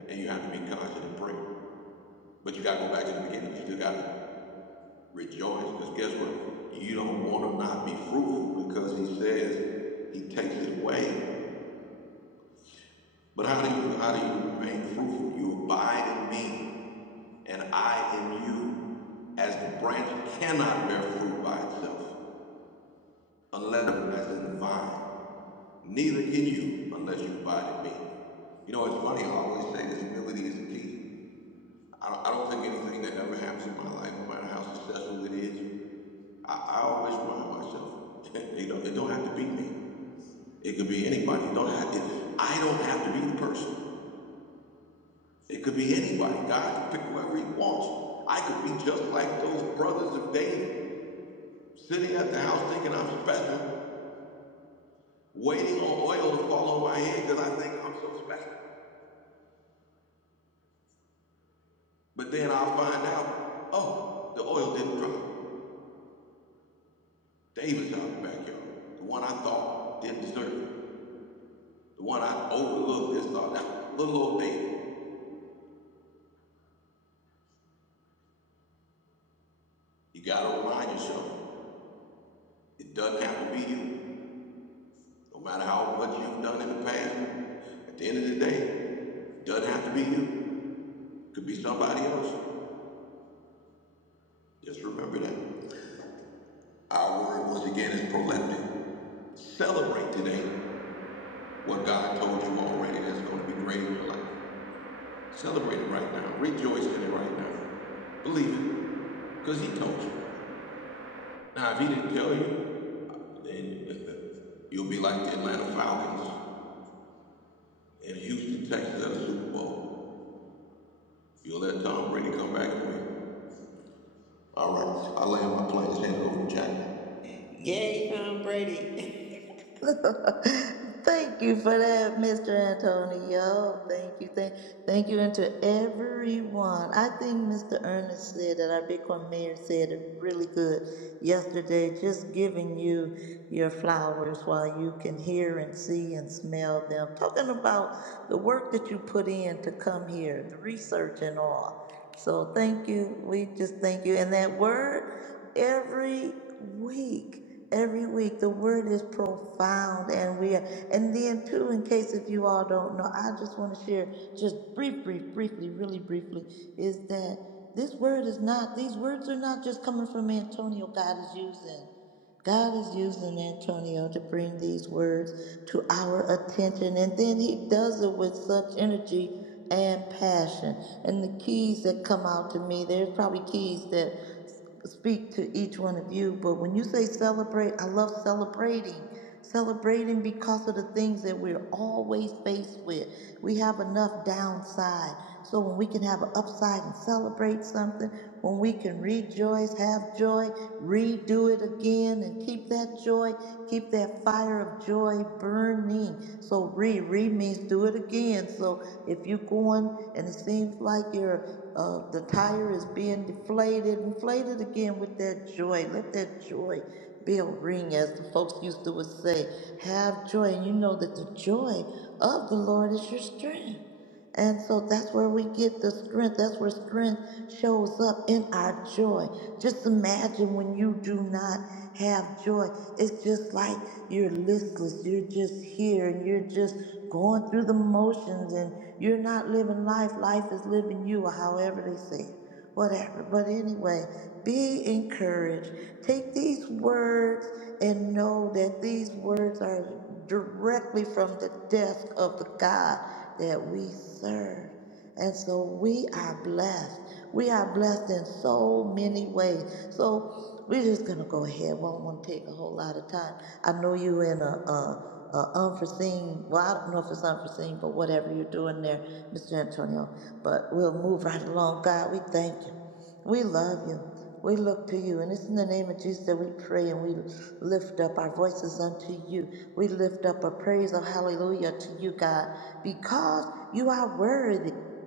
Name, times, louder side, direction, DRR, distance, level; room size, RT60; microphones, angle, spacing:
voice 1, 0.1-1.4 2.4-4.0 5.1-6.3 6.7-9.6 10.1-11.1 12.7-12.9 13.4-16.6 17.5-18.8 19.4-22.0 23.5-25.0 25.8-28.0 28.7-30.9 32.0-35.7 36.4-37.9 38.3-39.7 40.6-43.7 45.5-47.9 48.3-50.7 51.8-53.6 55.3-58.5 62.2-63.3 63.7-64.0 64.4-65.2 67.6-68.7 69.0-69.7 70.0-70.5 72.0-74.6 80.1-81.3 82.8-83.9 85.3-87.3 87.6-88.6 89.4-90.3 91.3-92.3 94.6-95.4 95.7-96.2 96.9-98.6 99.4-100.4 101.7-104.2 105.3-107.5 108.2-108.6 109.4-110.1 111.5-112.6 113.4-114.1 114.7-116.4 118.0-119.7 121.4-123.0 124.5-126.8, left 2 dB, 80° left, 3 dB, 1.3 m, -30 dB
sound 1, 100.3-111.4, right 2 dB, 90° right, 1.3 m, -43 dB
voice 2, 127.2-129.4, equal, ahead, 1 dB, 1.0 m, -33 dB
voice 3, 129.8-140.8 141.2-151.7 152.2-157.2 157.7-164.1 164.4-166.4 166.8-167.4 167.7-171.9 172.4-179.3 179.7-184.3 184.8-189.1 189.5-195.2 195.4-206.2 206.4-211.4 211.7-216.8 217.3-221.9 222.2-223.8 224.4-231.6 231.9-232.7 233.0-236.8 237.1-238.7 239.0-242.3 242.8-244.1 244.4-247.4 247.8-253.0 253.4-254.0 254.2-254.6 255.2-260.3 260.7-265.0 265.3-270.1 270.4-272.6 273.2-274.0 274.4-283.5 283.7-284.7, right 5 dB, 45° right, 13 dB, 0.3 m, -28 dB
11.5 x 5.9 x 7.7 m, 2.8 s
head